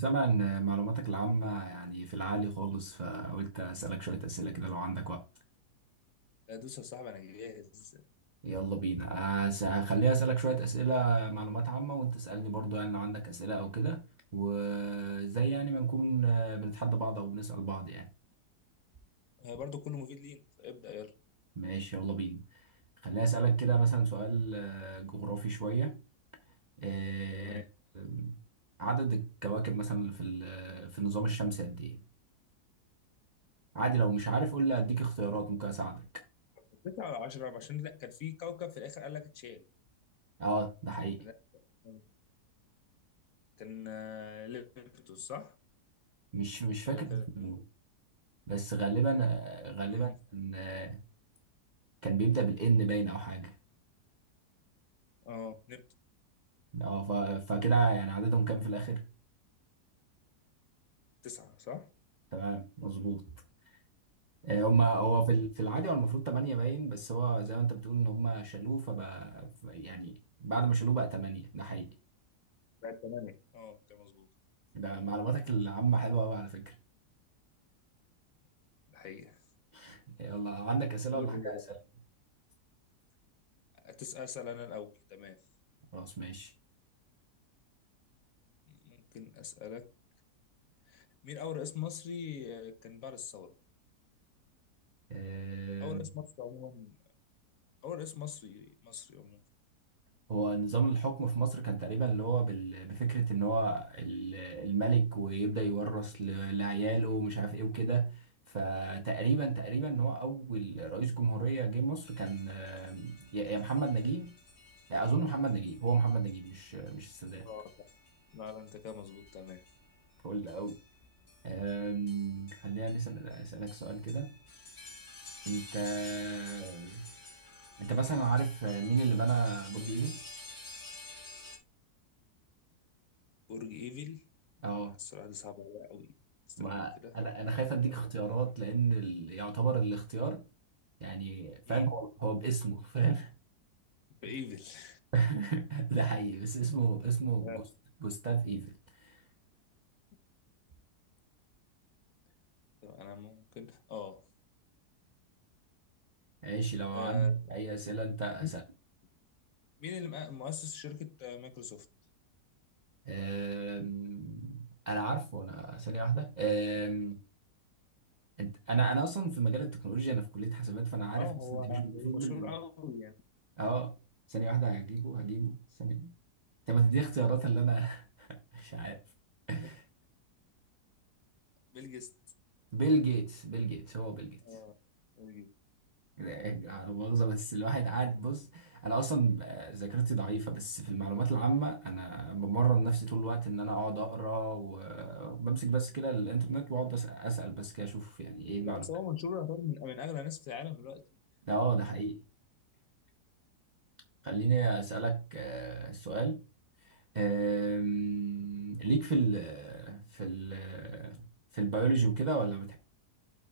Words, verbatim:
سامع ان معلوماتك العامة يعني في العالي خالص، فقلت اسألك شوية اسئلة كده لو عندك وقت. لا دوس يا صاحبي، انا جاهز. يلا بينا. أس- هخليها اسألك شوية اسئلة معلومات عامة، وانت تسألني برضو يعني لو عندك اسئلة او كده، وزي يعني ما نكون آه، بنتحدى بعض او بنسأل بعض يعني. آه، برضه كله مفيد لينا، ابدأ يلا. ماشي يلا بينا. خليني اسألك كده مثلا سؤال آه، جغرافي شوية. آه، تمام. آم، عدد الكواكب مثلا في ال- في النظام الشمسي قد ايه؟ عادي لو مش عارف قول لي اديك اختيارات ممكن اساعدك. تسعة على عشرة، عشان لا كان في كوكب في الاخر قال لك اتشال. اه ده حقيقي. كان آه، ليبتوس صح؟ مش مش ولا فاكر كان اسمه، بس غالبا غالبا مين؟ كان كان بيبدأ بالإن باين أو حاجة. اه نبتون. اه ف- فكده يعني عددهم كام في الآخر؟ تسعة صح؟ تمام مظبوط. آه، هما هو في ال- في العادي هو المفروض تمانية باين، بس هو زي ما أنت بتقول إن هما شالوه فبقى ف- يعني بعد ما شالوه بقى تمانية، ده حقيقي. بقت ثمانية، اه كده مظبوط. ده معلوماتك العامة حلوة أوي على فكرة. ده حقيقة. يلا عندك أسئلة ولا حاجة دور. أسأل؟ تسأل أسأل أنا الأول، تمام. خلاص ماشي. ممكن أسألك، مين أول رئيس مصري آه، كان بعد الثورة؟ أول آه، رئيس مصري عموما، أول رئيس مصري مصري عموما. هو نظام الحكم في مصر كان تقريبا اللي هو بال- بفكرة ان هو ال- الملك ويبدأ يورث ل- لعياله ومش عارف ايه وكده. فتقريبا تقريبا ان هو اول رئيس جمهورية جه مصر كان آه، يا يا محمد نجيب. يعني اظن محمد نجيب، هو محمد نجيب مش مش السادات. اه صح. لا لا، أنت كده مظبوط تمام. فقول قوي. خلينا نسأل اسألك سؤال كده. انت انت مثلا عارف مين اللي بنى برج ايفل؟ برج ايفل؟ اه. الصراحة دي صعبة عليا قوي، استنى ما كده. انا انا خايف اديك اختيارات لان ال... يعتبر الاختيار يعني فاهم، مين؟ هو هو باسمه فاهم. ايفل. ده حقيقي، بس اسمه اسمه آه. جوست... جوستاف ايفل. طب انا ممكن اه ماشي لو عندك آه، اي اسئله انت اسال. مين اللي مؤ- مؤسس شركة آه، مايكروسوفت؟ أم... انا عارفه، انا ثانيه واحده. أم... انت انا انا اصلا في مجال التكنولوجيا، انا في كليه حسابات، فانا اه عارف اصلا هو دماغي هو المفروض مشهور ال... قوي يعني. اه ثانيه واحده هجيبه هجيبه ثانيه. انت ما تدي اختيارات اللي انا مش عارف. بيل جيتس. بيل جيتس، بيل جيتس هو بيل جيتس. اه بيل جيتس. على مؤاخذة بس الواحد قاعد بص. أنا أصلا آه، ذاكرتي ضعيفة، بس في المعلومات العامة أنا بمرن نفسي طول الوقت إن أنا أقعد أقرأ وبمسك بس كده الإنترنت وأقعد أس- أسأل بس كده أشوف يعني إيه لا بس المعلومات. هو مشهور يعتبر من من اغنى الناس في العالم دلوقتي. ده أه ده حقيقي. خليني أسألك آه، سؤال. آم، ليك في ال في ال في البيولوجي وكده ولا بتحب؟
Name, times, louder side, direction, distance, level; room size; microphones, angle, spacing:
voice 1, 0.0-5.2 8.4-14.0 14.3-18.1 21.6-22.7 23.0-26.0 26.8-27.6 27.9-28.4 28.8-32.0 33.7-36.1 40.4-41.3 46.3-47.6 48.5-51.0 52.0-53.5 56.7-59.0 62.3-63.2 63.7-63.8 64.4-71.9 74.7-76.7 79.7-81.8 85.9-86.5 95.1-96.0 100.3-114.3 114.9-117.5 120.2-120.8 121.4-124.3 125.5-127.1 127.8-130.2 134.6-134.9 136.6-140.4 141.0-143.3 144.2-144.3 145.1-147.6 148.0-149.2 156.4-158.6 163.1-167.2 168.4-172.5 173.6-173.9 174.3-176.1 176.7-178.3 178.5-179.0 179.5-179.8 182.7-184.6 186.2-198.8 201.5-202.2 204.2-206.4 206.8-211.3 211.5-212.8, right 4 dB, 45° right, 0.5 m, -32 dB
voice 2, 6.5-8.0 19.4-21.1 27.4-27.6 36.7-39.6 41.2-41.3 41.8-42.0 43.6-45.5 46.9-47.5 49.8-50.1 55.3-55.8 61.2-61.9 72.8-74.3 75.0-75.1 78.9-79.4 81.1-81.6 83.8-85.4 88.7-89.9 90.9-93.5 95.8-97.0 97.8-99.4 117.4-117.6 118.3-119.6 133.5-134.2 135.0-136.1 136.6-137.2 137.9-138.0 141.7-141.8 144.2-145.0 147.4-147.6 152.8-154.2 156.9-157.3 158.4-158.5 159.8-161.9 171.1-173.1 181.7-182.1 184.4-184.7 185.2-185.5 198.6-201.0, left 8 dB, 60° left, 1.1 m, -42 dB
sound 1, 112.0-131.6, left 2 dB, 40° left, 2.2 m, -52 dB
11.5 x 5.7 x 2.3 m
omnidirectional pair, 1.8 m